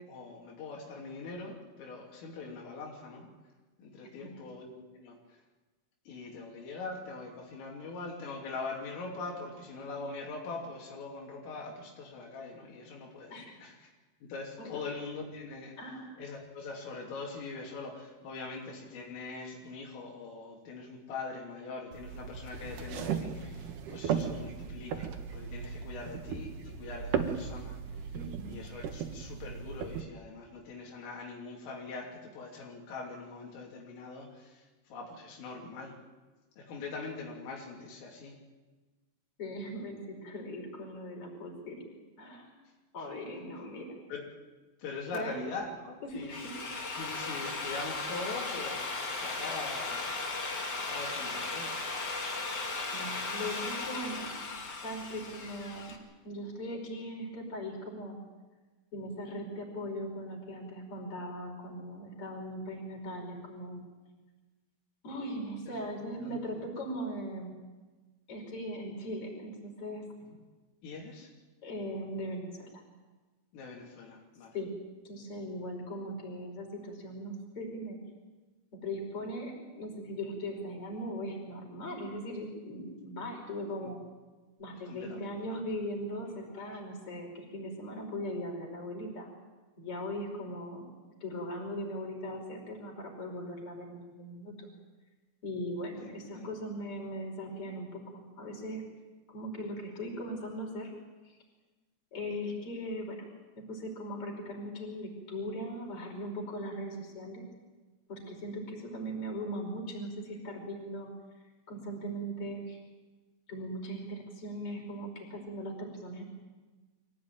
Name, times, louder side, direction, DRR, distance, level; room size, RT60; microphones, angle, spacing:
voice 1, 0.1-3.3 3.8-5.4 6.1-13.9 14.2-15.8 16.2-28.2 28.5-36.0 36.6-38.4 44.1-44.2 44.8-46.6 47.0-50.2 50.9-51.8 65.7-65.8 66.2-66.5 70.8-71.3 73.5-74.6 83.8-83.9 84.9-85.5 86.5-86.7 96.0-96.6, left 3 dB, 80° left, -1 dB, 5.6 m, -42 dB
voice 2, 15.8-16.2 28.1-28.6 39.4-41.8 42.2-42.5 42.9-43.9 45.1-45.4 46.0-46.5 52.9-54.4 54.8-56.0 56.2-58.2 58.9-63.8 65.0-67.6 68.3-70.0 71.6-72.8 74.5-74.7 75.0-78.0 78.8-84.0 84.6-89.3 89.8-90.9 91.2-94.7 95.4-98.8 99.3-100.9 101.2-101.4 102.1-103.2 103.6-107.4 108.1-111.1 111.7-112.8 113.5-116.2, equal, 30° left, -1 dB, 5.9 m, -39 dB
sound 1, 21.9-30.0, right 7 dB, 65° right, 2.0 m, -36 dB
Drill, 46.1-56.0, left 3 dB, 45° left, 1.4 m, -36 dB
24.5 x 17.0 x 9.3 m, 1.3 s
omnidirectional pair, 5.8 m